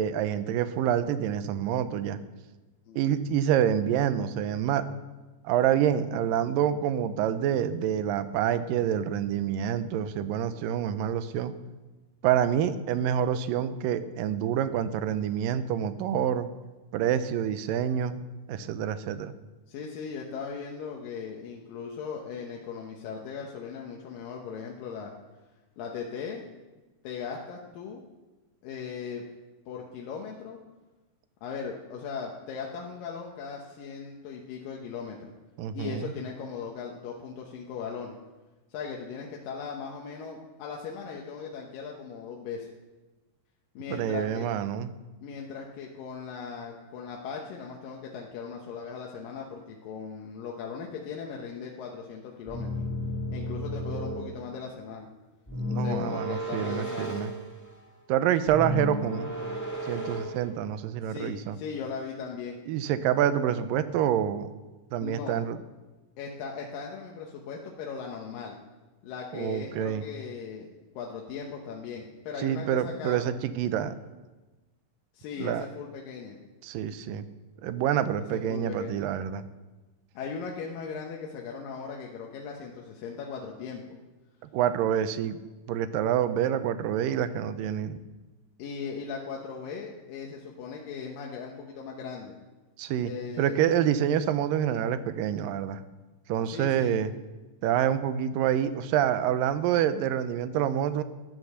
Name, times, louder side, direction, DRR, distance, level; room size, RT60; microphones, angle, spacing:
voice 1, 0.0-2.2 3.0-4.9 5.4-11.5 12.2-16.5 16.9-18.2 18.5-19.3 35.6-36.1 43.9-44.9 55.5-57.3 58.1-59.3 59.8-61.6 62.7-64.5 64.9-65.6 69.3-70.0 72.4-73.9 75.4-75.7 76.6-77.3 77.6-79.5 84.5-85.4 85.7-88.0 92.8-93.1 93.4-95.8 96.3-97.1 97.6-101.0, right 10 dB, 90° right, 12 dB, 2.4 m, -27 dB
voice 2, 19.7-25.1 25.8-26.4 27.0-28.0 28.6-29.2 29.7-30.6 31.4-35.2 35.7-38.2 38.7-42.7 43.8-44.5 45.2-52.7 53.3-55.1 55.8-57.3 61.0-62.6 65.0-65.4 66.2-68.6 69.0-70.7 71.0-73.3 75.1-76.4 78.1-79.0 80.1-83.8 88.6-92.4 93.0-93.6 96.5-97.0, left 6 dB, 85° left, -1 dB, 2.8 m, -38 dB
cyberpunk drones, 52.5-54.5 55.5-57.9 58.5-60.5, left 1 dB, 10° left, 1.1 m, -33 dB
13.5 x 9.3 x 6.7 m, 1.2 s
omnidirectional pair, 3.9 m